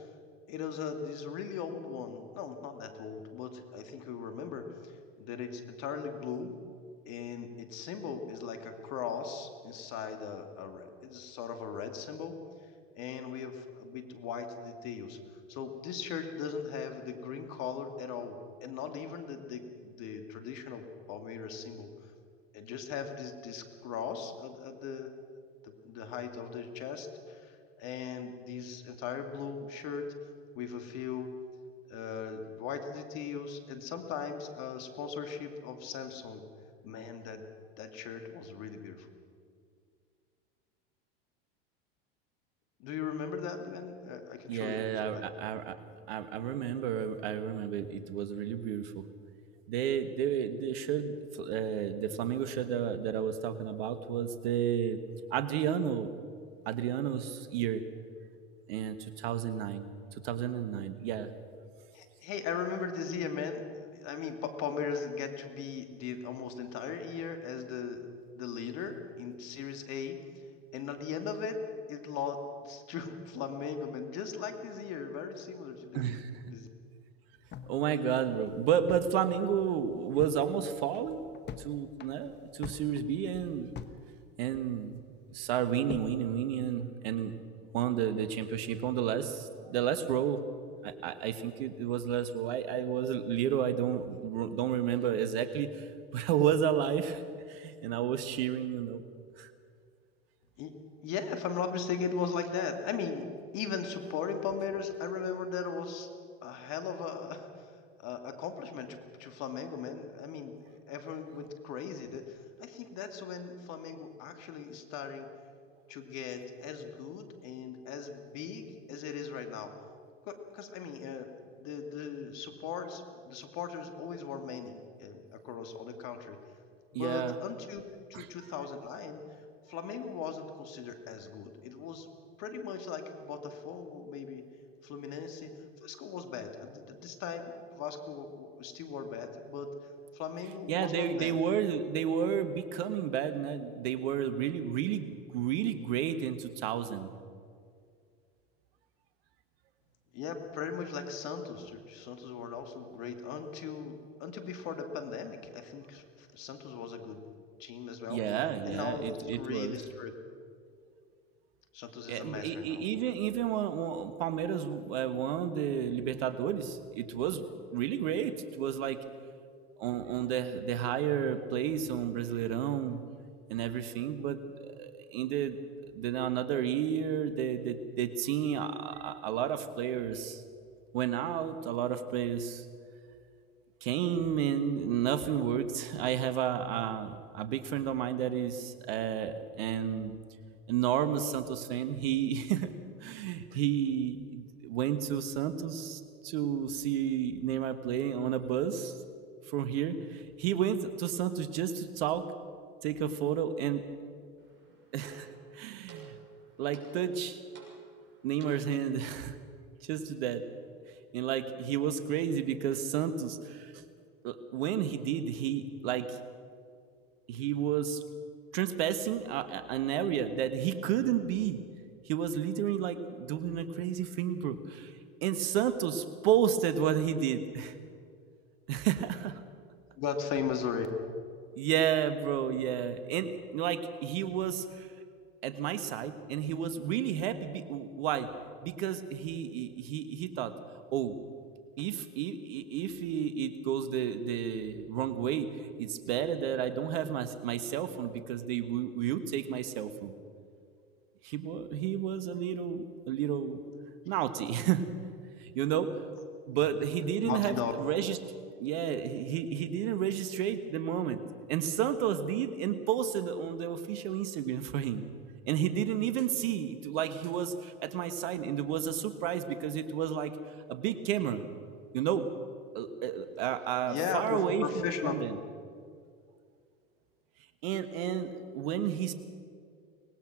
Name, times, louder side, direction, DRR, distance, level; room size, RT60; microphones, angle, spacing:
voice 1, 0.5-4.7 5.2-6.6 7.1-12.4 13.0-15.2 15.5-21.9 22.5-25.1 25.6-30.1 30.5-31.3 31.9-36.4 36.8-37.4 37.8-39.1 42.8-45.3 61.9-68.0 68.3-70.2 70.7-71.6 71.9-76.2 76.5-76.7 100.6-100.7 101.0-106.1 106.4-107.7 108.0-115.3 115.9-119.7 120.2-121.3 121.6-126.4 126.9-127.8 128.1-129.2 129.7-132.1 132.4-134.5 134.8-135.5 135.8-139.7 140.1-141.4 150.1-157.2 157.6-158.2 158.6-160.1 161.7-162.9 230.0-230.9 257.2-257.7 273.9-275.2, left 7 dB, 55° left, 7 dB, 2.6 m, -38 dB
voice 2, 44.5-45.8 46.1-49.0 49.7-55.0 55.3-56.1 56.7-57.8 58.7-59.9 60.2-61.3 75.9-76.3 77.7-81.2 81.6-83.8 84.4-87.4 87.7-90.4 90.8-95.9 96.1-97.2 97.5-99.0 99.4-99.5 126.9-127.4 128.1-128.3 140.7-147.1 158.1-159.7 162.1-167.5 167.7-169.0 169.8-173.0 173.5-175.6 175.9-180.4 180.9-182.6 183.8-190.2 190.7-192.7 193.0-199.0 199.5-202.3 202.8-203.8 204.9-205.3 205.5-206.2 206.6-207.4 208.2-209.3 209.8-210.4 211.1-213.8 214.2-216.2 217.3-218.0 218.5-221.6 222.0-224.9 225.2-227.8 228.7-229.4 231.6-234.9 235.4-238.3 238.6-240.5 240.9-241.3 241.8-245.5 245.8-250.1 251.2-253.6 254.0-254.8 255.4-256.0 256.5-258.2 258.6-261.2 261.5-265.1 265.5-270.4 270.7-271.4 271.9-272.3 272.7-275.3 277.6-279.1, right 9 dB, 70° right, 11 dB, 1.5 m, -31 dB
sound 1, 77.5-79.2 79.5-79.6 79.9-80.4 80.8-81.7 82.0-84.0 84.3-85.0 85.5-86.2, left 8 dB, 35° left, 1.3 m, -43 dB
sound 2, 204.4-209.0, right 5 dB, 35° right, 6.8 m, -52 dB
24.0 x 19.0 x 6.1 m, 2.2 s
hypercardioid pair, 95°, 31 cm